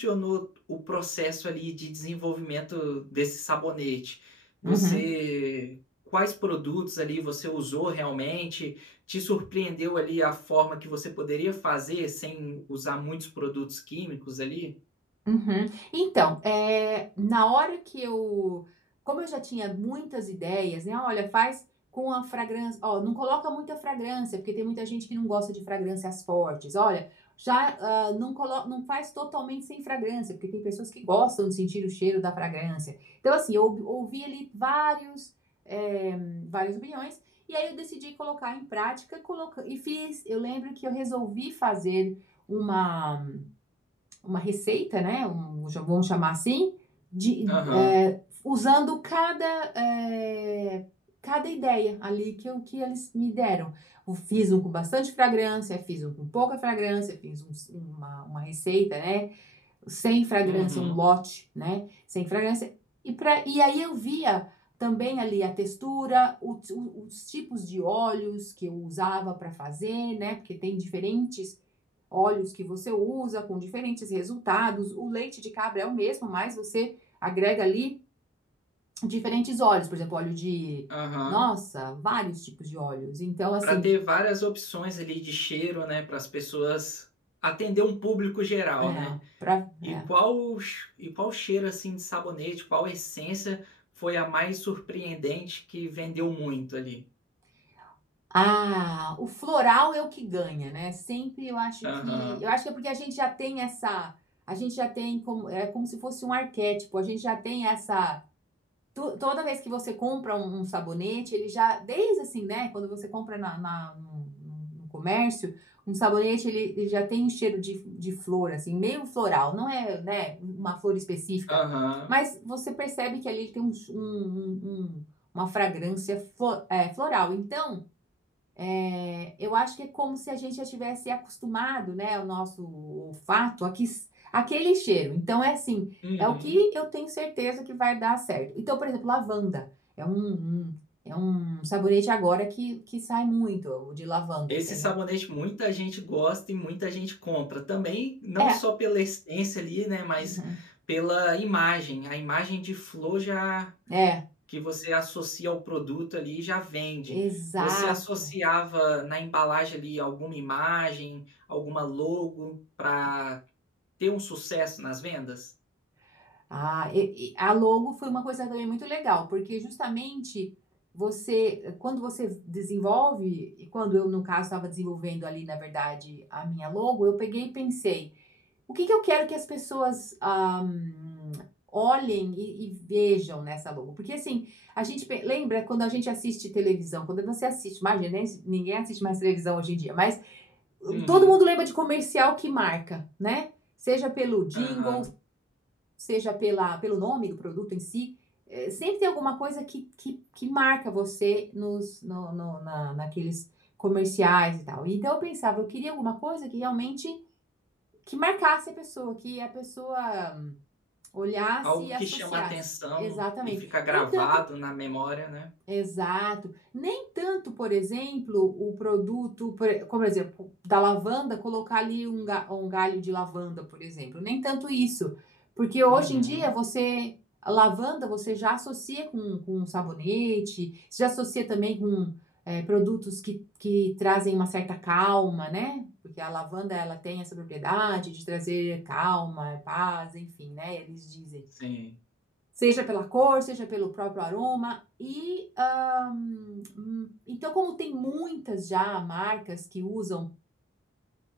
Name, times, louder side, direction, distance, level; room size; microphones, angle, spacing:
voice 1, 0.0-5.7 6.1-14.7 47.5-48.0 60.4-61.0 80.9-81.4 83.6-87.0 87.4-89.2 89.8-97.0 101.8-102.5 121.5-122.1 136.0-136.6 144.5-153.7 154.5-157.2 157.6-161.2 161.5-163.4 164.0-165.5 190.8-191.3 194.5-195.1 211.6-215.5 225.9-226.4 241.6-242.0, equal, 80° left, 0.8 m, -30 dB
voice 2, 4.6-5.0 15.3-18.6 19.1-21.5 21.9-27.0 27.4-32.9 33.2-35.3 35.7-37.1 37.5-38.9 39.3-42.1 42.5-43.4 44.2-46.7 47.1-48.1 48.4-50.8 51.2-53.7 54.1-59.5 59.9-61.8 62.1-62.7 63.0-64.4 64.8-70.4 70.6-71.5 72.1-76.9 77.2-77.9 79.0-80.8 81.3-83.9 88.8-89.2 89.4-90.1 97.8-97.9 98.3-104.1 104.5-108.2 109.0-115.4 115.9-121.4 122.1-125.0 125.3-127.8 128.6-131.2 131.4-134.0 134.3-135.8 136.2-139.6 140.0-140.7 141.1-144.9 148.4-148.6 150.2-150.6 153.9-154.2 157.1-158.0 166.5-170.4 170.9-173.5 173.7-178.1 178.7-181.4 181.7-190.4 190.8-193.5 193.9-195.1 196.1-198.1 198.5-199.8 200.4-203.4 203.8-207.1 208.1-210.5 211.1-212.0 212.3-212.5 213.0-213.6 213.9-214.3 215.7-216.4 216.7-225.1 225.6-227.1 227.4-232.1 232.5-233.3 233.6-235.9 236.2-241.4 242.6-250.3, right 2 dB, 15° right, 0.4 m, -28 dB
2.5 x 2.2 x 2.8 m
head